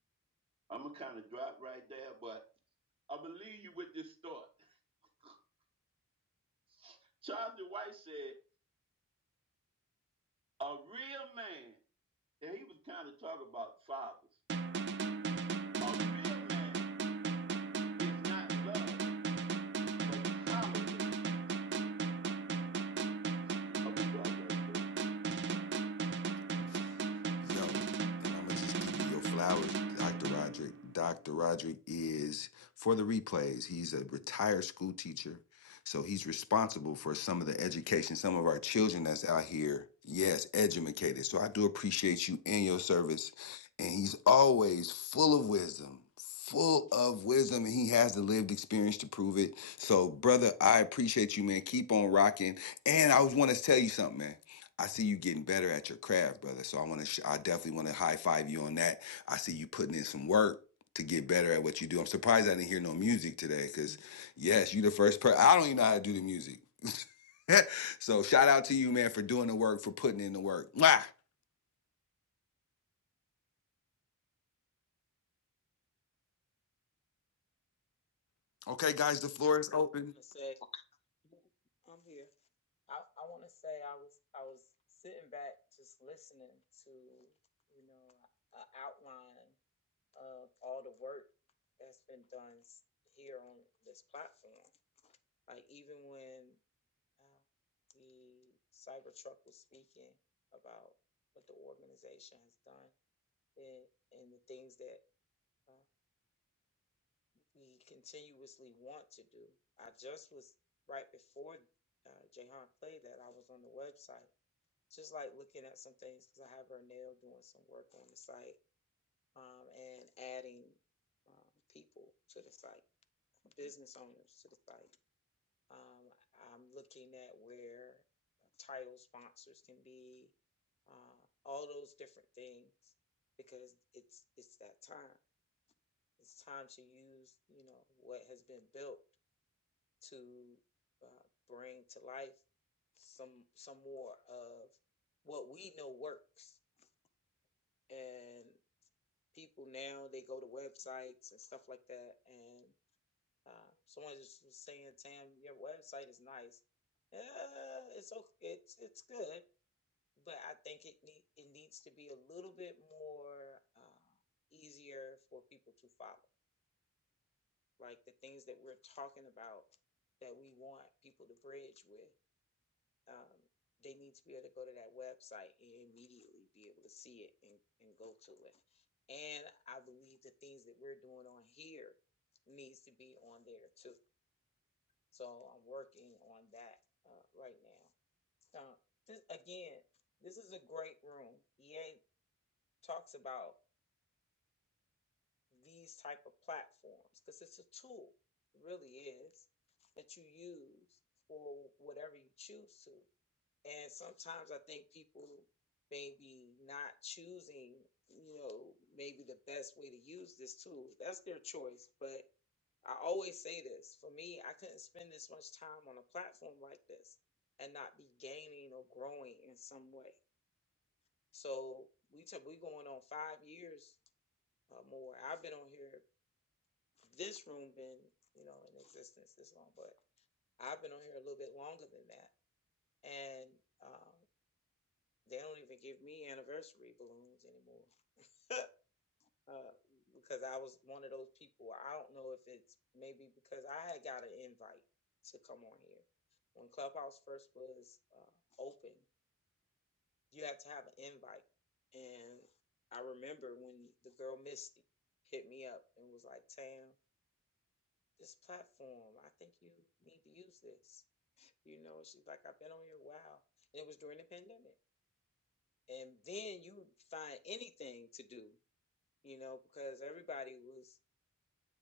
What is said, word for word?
I'm going to kind of drop right there, but I will leave you with this thought. Charles Dwight said, a real man, and he was kind of talking about fathers. A real man is not love, but tolerance. I'll be right back. Yo, and I'm going to just give you your flowers, Doctor Roderick. Doctor Roderick is, for the replays, he's a retired school teacher. So he's responsible for some of the education, some of our children that's out here, yes, educated. So I do appreciate you and your service. And he's always full of wisdom, full of wisdom, and he has the lived experience to prove it. So, brother, I appreciate you, man. Keep on rocking. And I want to tell you something, man. I see you getting better at your craft, brother. So I want to, I definitely want to high five you on that. I see you putting in some work to get better at what you do. I'm surprised I didn't hear no music today because, yes, you the first person. I don't even know how to do the music. So shout out to you, man, for doing the work, for putting in the work. Mwah! Okay, guys, the floor is open. Say, I'm here. I, I want to say I was I was sitting back just listening to, you know, an outline of all the work that's been done here on this platform. Like even when uh, the Cybertruck was speaking about what the organization has done and, and the things that uh, we continuously want to do. I just was, right before uh, Jahan played that, I was on the website, just like looking at some things because I have Ernell doing some work on the site. Um, and adding um, people to the site, business owners to the site. Um, I'm looking at where title sponsors can be, uh, all those different things, because it's it's that time. It's time to use, you know, what has been built to uh, bring to life some some more of what we know works. And people now, they go to websites and stuff like that. And uh, someone just was saying, Tam, your website is nice. Yeah, it's okay. It's it's good, but I think it need, it needs to be a little bit more uh, easier for people to follow. Like the things that we're talking about that we want people to bridge with, um, they need to be able to go to that website and immediately be able to see it and, and go to it. And I believe the things that we're doing on here needs to be on there too. So I'm working on that uh, right now. Uh, this, again, this is a great room. E A talks about these type of platforms because it's a tool, it really is, that you use for whatever you choose to. And sometimes I think people maybe not choosing, you know, maybe the best way to use this tool. That's their choice. But I always say this, for me, I couldn't spend this much time on a platform like this and not be gaining or growing in some way. So we t- we going on five years uh, more. I've been on here, this room been, you know, in existence this long, but I've been on here a little bit longer than that. And um, they don't even give me anniversary balloons anymore. uh, because I was one of those people. I don't know if it's maybe because I had got an invite to come on here. When Clubhouse first was uh, open, you had to have an invite. And I remember when the girl Misty hit me up and was like, Tam, this platform, I think you need to use this. You know, she's like, I've been on here a while. And it was during the pandemic. And then you find anything to do, you know, because everybody was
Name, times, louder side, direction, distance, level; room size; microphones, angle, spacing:
voice 1, 0.7-2.4 3.1-4.7 5.2-5.4 6.8-8.4 10.6-11.8 12.4-14.2 15.5-15.6 15.8-16.9 18.0-19.1 20.1-21.1 23.6-24.9, right 2 dB, 25° right, 1.2 m, -45 dB
sound 1, 14.5-31.1, right 4 dB, 50° right, 0.5 m, -37 dB
voice 2, 27.4-27.8 28.2-32.5 32.8-35.4 35.7-46.0 46.4-60.6 61.0-67.0 67.5-71.1 78.7-80.1, left 6 dB, 90° left, 0.5 m, -31 dB
voice 3, 80.3-80.8 81.2-81.4 81.8-82.3 82.9-84.6 85.0-87.3 87.7-88.2 88.5-89.5 90.1-91.2 91.8-92.6 93.2-94.6 95.5-96.5 97.2-97.4 98.0-100.1 100.6-100.9 101.5-102.9 103.6-105.0 105.7-105.8 107.6-109.5 109.8-110.5 110.9-111.6 112.1-114.3 114.9-118.5 119.4-120.7 121.3-121.4 121.7-122.1 122.4-122.8 123.6-124.9 125.7-128.0 128.6-130.3 130.9-132.1 132.4-132.7 133.5-135.1 136.2-139.0 140.0-140.6 141.0-141.2 141.5-142.3 143.0-144.7 145.3-146.5 147.9-148.5 149.3-152.7 153.5-153.7 154.0-156.5 157.1-159.4 160.3-164.0 164.5-165.4 166.0-166.2 167.8-168.0 168.2-169.6 170.2-172.1 173.1-173.4 173.8-178.5 179.1-181.9 182.5-184.0 185.1-186.8 187.1-187.8 188.5-188.8 189.1-189.8 190.2-192.0 192.8-193.5 195.6-196.2 196.5-197.0 197.3-198.1 198.5-199.3 200.0-200.9 201.3-203.0 203.6-205.4 205.9-207.8 208.1-212.2 212.8-217.0 217.6-220.1 221.3-223.9 224.7-226.0 227.1-228.1 228.4-229.9 230.6-232.3 233.0-234.1 235.3-237.8 238.2-238.7 239.5-241.3 241.6-242.6 242.9-244.8 245.4-246.0 246.6-248.3 248.6-248.9 250.3-251.4 251.9-252.4 252.9-254.7 255.3-256.9 258.2-261.0 261.4-263.4 263.7-264.7 265.9-268.5 269.2-270.9, left 4 dB, 30° left, 0.5 m, -51 dB
8.9 x 3.0 x 4.9 m
head